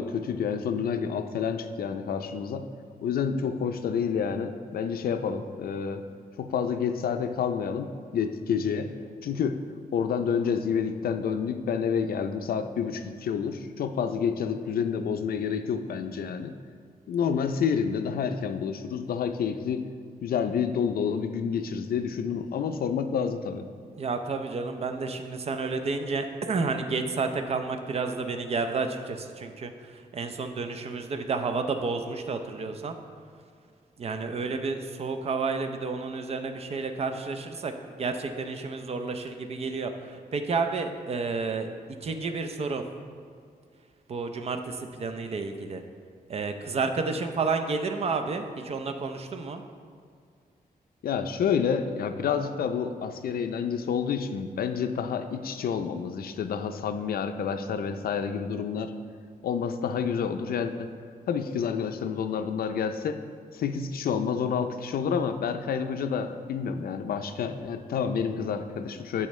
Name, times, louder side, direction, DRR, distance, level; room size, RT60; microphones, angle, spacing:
voice 1, 0.0-2.6 3.0-6.0 6.4-8.9 9.2-9.6 9.9-16.5 17.1-19.8 20.2-23.6 51.0-58.9 59.4-60.9 61.3-63.2 63.5-69.3, left 7 dB, 70° left, 8 dB, 0.5 m, -29 dB
voice 2, 23.9-33.0 34.0-37.7 38.0-41.7 42.0-42.8 44.1-45.8 46.3-49.6, right 4 dB, 40° right, 6 dB, 0.5 m, -31 dB
8.6 x 6.9 x 3.2 m, 2.1 s
wide cardioid pair, 145°, 16 cm